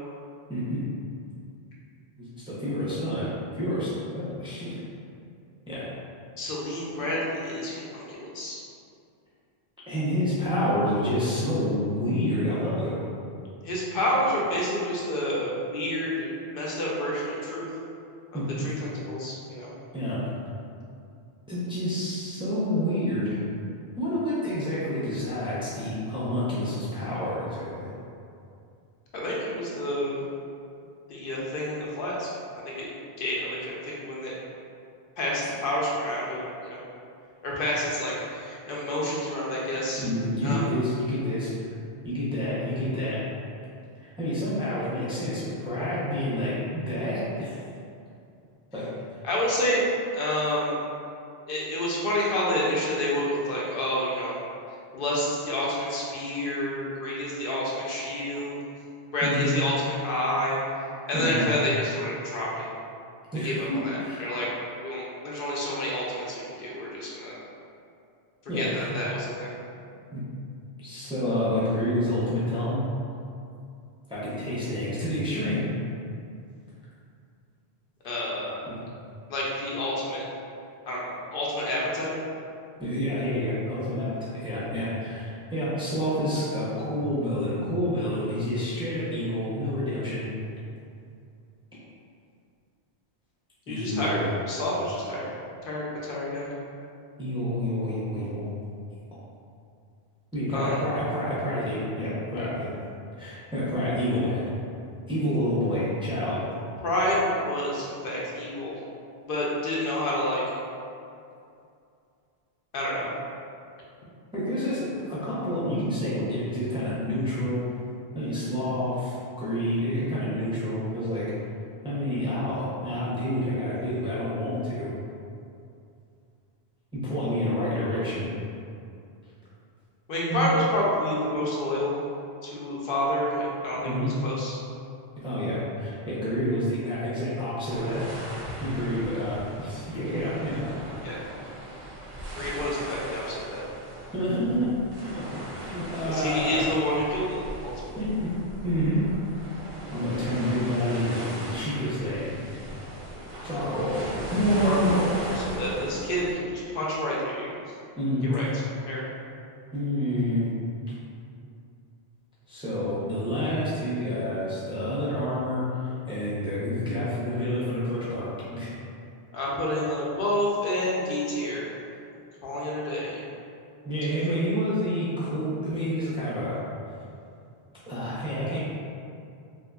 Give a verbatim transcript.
Mm-hmm. So viewers, uh, viewers. Uh, shoot. Yeah. Salim Bradley is homunculus. And his powers are just so weird. I love it. His powers are basically just a weird, messed up version of Truth, of the Truth tentacles, you know. Yeah. It's just so weird. I wonder what exactly decides the homunculus's power exactly. I think it was the the uh, thing in the flask. I think it gave like I think when it passed its powers around, it you know, or passed its like emotions around. I guess. You you get Um, this, you get this, you get that, you get that. I mean, some powers make sense, but pride being like that. Like, I will say, um, it, it was funny how they initially they went with like, oh, you know, Lust is the ultimate spear, Greed is the ultimate shield, Bradley is the mm-hmm, ultimate eye, and then after mm-hmm. that they just sort of dropped it. They gave up on that. They're like, we don't. There's only so many ultimates we can do. We're just gonna forget Yeah. that that was a thing. So, uh, like, Greed was ultimate dumb. I can taste things to the extreme. Uh, like the ultimate, I don't know, ultimate appetite. Yeah, yeah, yeah. Ultimate appetite. Yeah, yeah. Yeah, Sloth is a cool villain. Cool villain. He's just straight up evil, no redemption. You just tired. Evil. Sloth was just tired. Tired, a tired guy. Evil, evil, evil, evil. Evil. I mean, pride, Um, pride, pride, pride, is evil. Yeah, pride, yeah. Yeah, pride, evil man. Evil little boy, child. Pride was in fact evil, but didn't know how to like, I don't know. Like, there's just a couple of them you can say were just, just kind of neutral. I mean, Sloth, Greed, they're kind of neutral. It was like, I mean, I'll, I'll do what I gotta do, but I don't want to. You pulling me in the right direction. I mean, Pride was probably the most loyal to Father. I don't think it was Mm-hmm. close. Oh yeah, yeah. Greed was the uh, exact opposite of that. Greed, but uh, yeah, yeah. Yeah, Greed was in fact the opposite of that. Because he uh, is the one who killed them, ultimately. Mm-hmm. I'm gonna turn everybody into cheapest day. Charcoal. So that this kid can just punch right through you. Mm-hmm. Get right, fair. Mm. So the last two guys, the other armor and the, the guy from the villain from the first arc. I'm putting them both in D tier. Calling it a day. Yeah, I mean, he was the cool. I mean, he was kind of a. Uh, yeah, I can't.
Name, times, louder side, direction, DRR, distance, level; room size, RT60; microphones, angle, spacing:
voice 1, 0.5-0.8 2.4-4.8 5.7-5.9 9.9-13.0 18.3-18.7 19.9-20.2 21.5-23.4 24.0-27.9 35.4-35.5 40.0-41.5 42.0-43.2 44.0-47.6 48.7-48.9 59.2-59.5 61.1-61.5 63.3-64.2 68.5-68.9 70.1-70.2 70.8-72.8 74.1-75.7 78.6-78.8 82.8-90.3 93.7-94.3 97.2-98.4 100.3-102.7 103.2-104.4 105.1-106.4 114.3-117.6 118.1-121.3 121.8-124.9 126.9-128.3 130.3-130.5 133.8-134.1 135.2-138.0 138.6-140.6 144.1-145.3 145.6-146.7 148.0-148.3 148.6-149.0 149.9-152.6 153.4-155.0 158.0-158.4 159.7-160.5 162.5-168.7 173.8-176.6 177.9-178.6, equal, 10° right, -10 dB, 0.4 m, -28 dB
voice 2, 6.4-8.6 13.6-17.7 18.3-18.7 19.1-19.7 29.1-30.2 31.1-32.3 32.5-32.9 33.2-34.3 35.2-36.8 37.4-40.0 40.4-40.6 49.2-49.8 50.1-50.7 51.5-54.4 54.9-58.5 59.1-60.6 61.1-62.7 63.4-63.5 63.8-64.5 64.8-67.4 68.6-69.5 78.0-78.6 79.3-80.2 80.9-82.1 93.7-94.2 94.5-95.3 95.7-96.5 100.5-100.8 102.3-102.5 106.8-108.7 109.2-110.4 112.7-113.1 130.1-131.9 132.5-134.6 141.0-141.2 142.4-143.6 146.0-148.0 154.6-157.5 158.2-158.5 158.8-159.1 169.3-171.8 172.4-173.2, left 1 dB, 65° left, -5 dB, 0.7 m, -29 dB
sound 1, 137.7-156.3, right 1 dB, 55° right, 0.6 m, -38 dB
2.8 x 2.4 x 2.2 m, 2.5 s
omnidirectional pair, 1.0 m